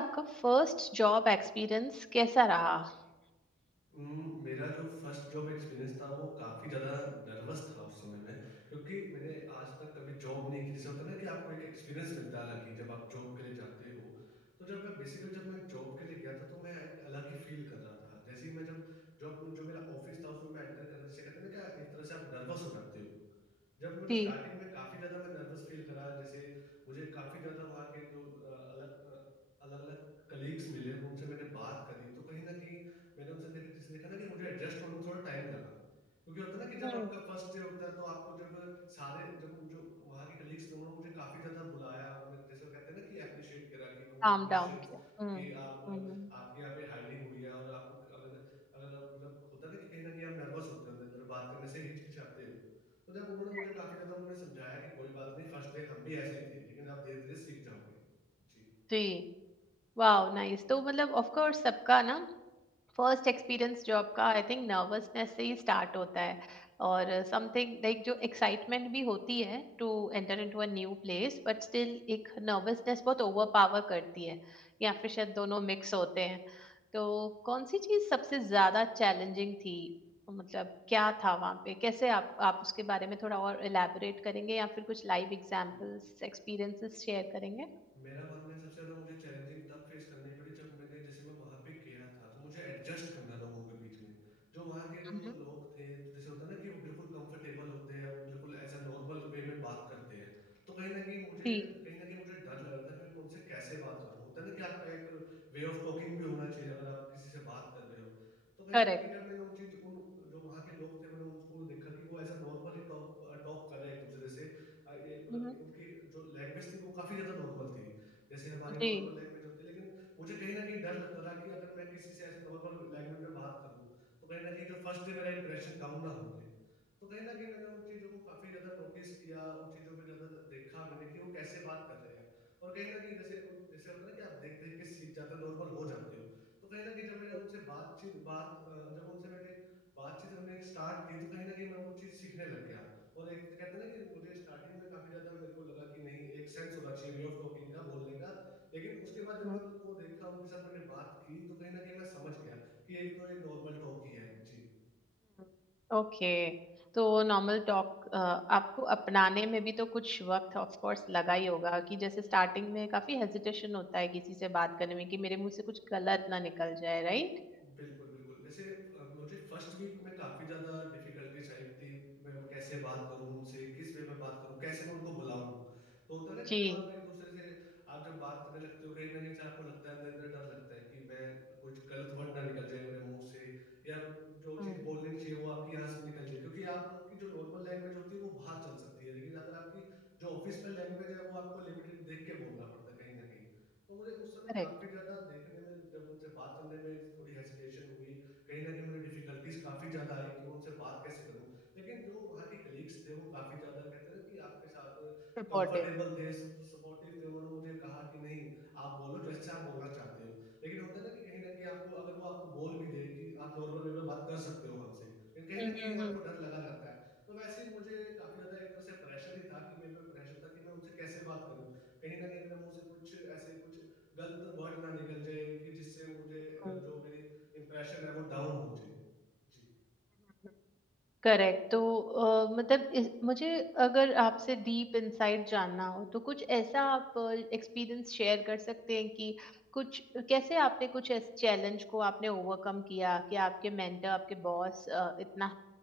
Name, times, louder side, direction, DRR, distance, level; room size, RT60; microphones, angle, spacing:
voice 1, 0.0-2.9 24.1-24.3 36.8-37.1 44.2-44.8 45.2-45.5 45.9-46.3 53.5-53.6 58.9-59.2 60.0-62.3 63.0-79.9 80.3-87.7 95.2-95.3 101.4-101.6 108.7-109.0 115.3-115.5 118.8-119.1 149.4-149.6 155.9-156.5 156.9-157.8 158.1-165.6 165.9-167.3 176.5-176.8 184.6-184.8 194.5-194.7 205.4-205.8 215.6-216.2 226.6-226.9 231.2-238.6 238.9-245.5, equal, 5° left, 8 dB, 0.6 m, -33 dB
voice 2, 3.9-23.1 23.8-29.2 29.6-29.9 30.3-35.7 36.3-44.8 45.3-49.3 49.6-52.5 53.1-57.9 58.5-58.6 85.7-85.8 87.9-126.5 127.0-142.8 143.1-154.6 167.6-181.3 181.6-193.4 193.9-215.1 215.3-223.8 224.1-227.2 227.5-228.9 229.4-229.6, equal, 50° left, -7 dB, 6.2 m, -46 dB
17.0 x 8.7 x 6.1 m, 1.1 s
head